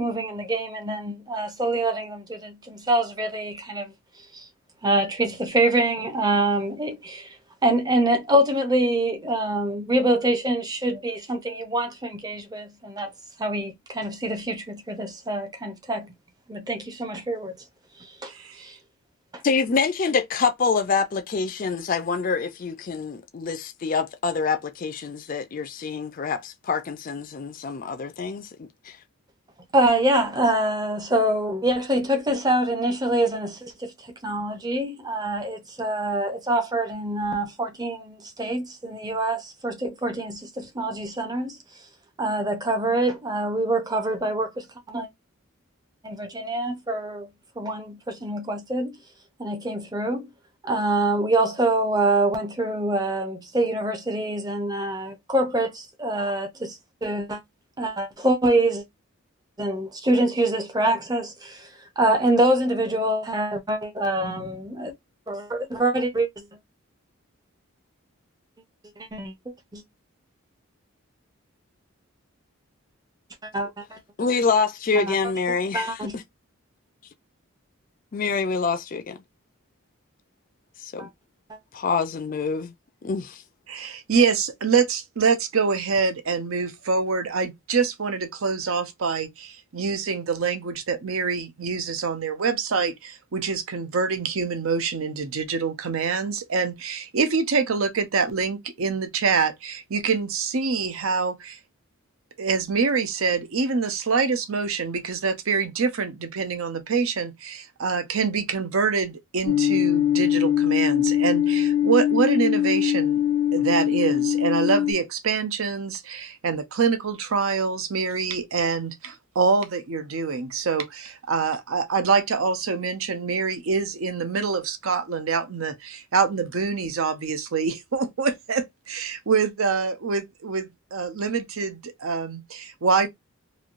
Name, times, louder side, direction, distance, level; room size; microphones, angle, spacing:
voice 1, 0.0-3.9 4.3-4.5 4.8-7.3 7.6-13.1 13.4-16.1 16.5-17.6 18.2-18.3 18.6-18.8 29.7-33.9 34.2-41.6 42.2-45.1 46.0-47.3 47.6-48.9 49.4-50.3 50.6-57.4 57.8-58.8 59.6-61.7 62.0-64.9 65.3-66.5 69.0-69.8 73.4-74.0 74.9-75.2 75.7-76.2 81.0-81.1 81.5-81.6, right 1 dB, 20° right, 0.6 m, -25 dB
voice 2, 18.3-18.7 83.7-101.6 102.4-113.2 113.5-133.1, right 5 dB, 75° right, 0.6 m, -25 dB
voice 3, 19.4-29.0 74.2-76.2 78.1-79.2 80.8-81.1 81.7-82.7 83.0-83.4, left 5 dB, 40° left, 0.4 m, -26 dB
sound 1, 109.5-114.9, left 11 dB, 85° left, 0.7 m, -22 dB
3.1 x 2.6 x 2.4 m
head